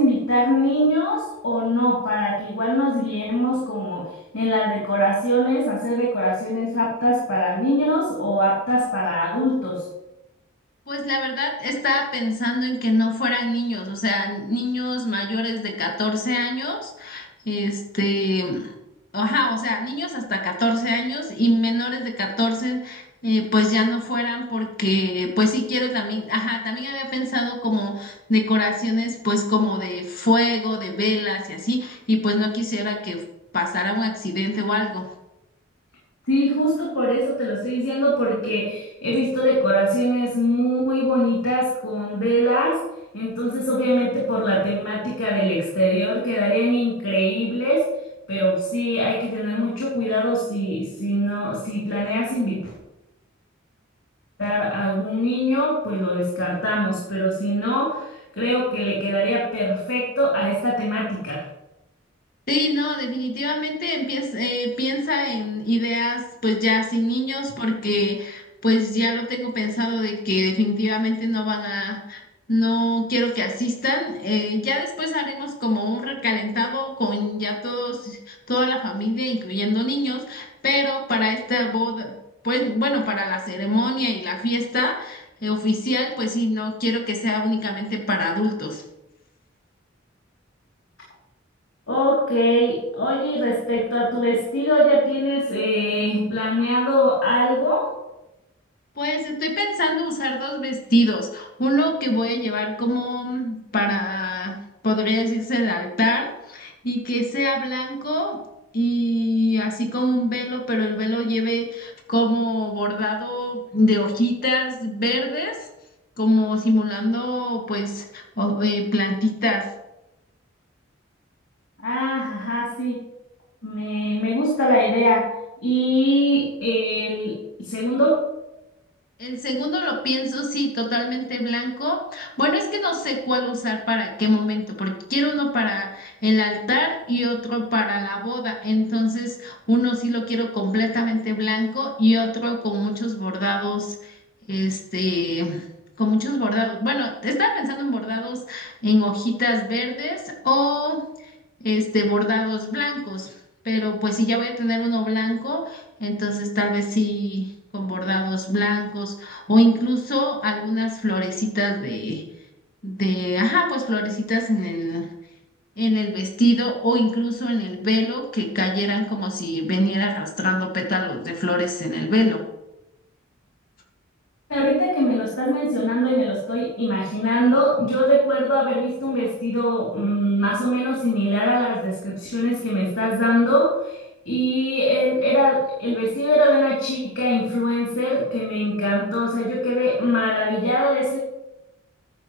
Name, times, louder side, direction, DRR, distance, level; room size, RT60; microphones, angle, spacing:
voice 1, 0.0-4.1 4.3-9.8 36.3-42.8 43.1-47.8 48.3-52.7 54.4-58.0 58.4-61.4 91.9-97.9 121.8-123.0 123.6-125.2 125.6-128.2 174.5-191.2, equal, 75° left, -4 dB, 3.3 m, -22 dB
voice 2, 10.9-18.7 19.1-33.2 33.5-35.1 62.5-72.2 72.5-82.1 82.4-88.8 99.0-108.4 108.7-115.5 116.2-119.7 129.2-144.1 144.5-145.6 146.0-151.0 151.6-153.3 153.6-162.2 162.8-165.1 165.8-172.4, left 1 dB, 45° left, 2 dB, 2.2 m, -23 dB
14.5 x 11.0 x 3.2 m, 0.92 s
head